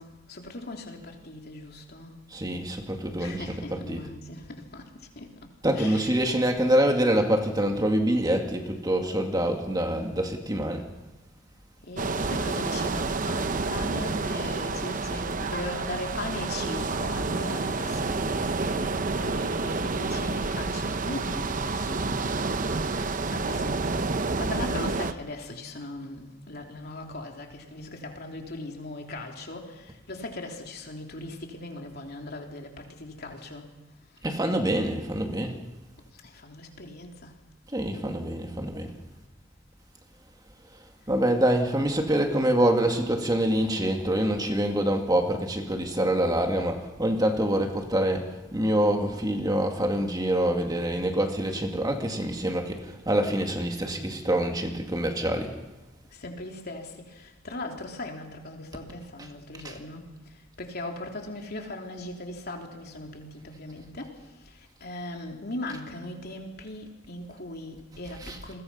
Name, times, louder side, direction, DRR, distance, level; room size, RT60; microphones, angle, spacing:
voice 1, 0.0-2.1 3.2-4.8 5.2-5.3 5.7-6.4 11.8-33.7 36.2-37.3 56.1-60.1 60.6-64.2 64.8-68.6, left 2 dB, 55° left, 2 dB, 3.4 m, -39 dB
voice 2, 2.3-4.1 5.6-10.8 34.2-35.5 37.7-38.9 41.1-52.8 53.1-55.5 59.6-59.7 68.2-68.4, right 1 dB, 20° right, 3 dB, 2.2 m, -25 dB
sound 1, 12.0-25.1, right 3 dB, 45° right, 0.9 m, -29 dB
29.5 x 22.0 x 5.7 m, 1.1 s
head